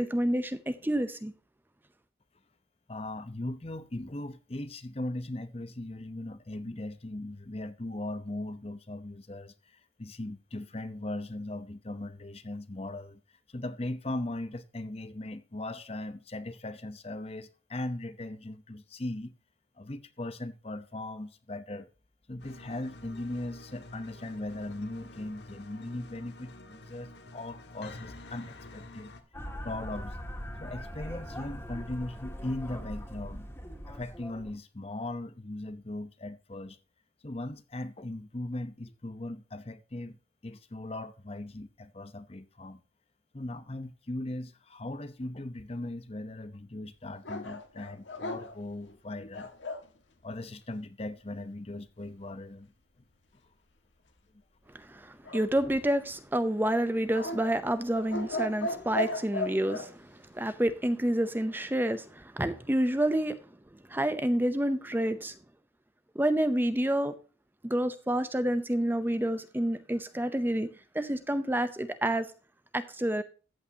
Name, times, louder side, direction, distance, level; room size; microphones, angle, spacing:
voice 1, 0.0-1.3 54.7-63.4 63.9-65.4 66.1-67.1 67.6-70.7 70.9-72.3 72.7-73.2, right 1 dB, 10° right, 0.7 m, -29 dB
voice 2, 2.9-13.2 13.5-19.3 19.8-21.9 22.3-29.1 29.6-30.2 30.6-33.5 33.9-36.8 37.2-40.2 40.4-42.8 43.3-49.5 50.2-52.7, left 1 dB, 30° left, 0.8 m, -39 dB
sound 1, 22.4-29.2, left 2 dB, 60° left, 1.5 m, -49 dB
sound 2, 29.3-34.5, equal, 15° left, 2.1 m, -41 dB
sound 3, 47.2-49.9 55.2-56.1 57.1-59.9, left 1 dB, 75° left, 1.8 m, -36 dB
14.0 x 8.6 x 2.8 m
head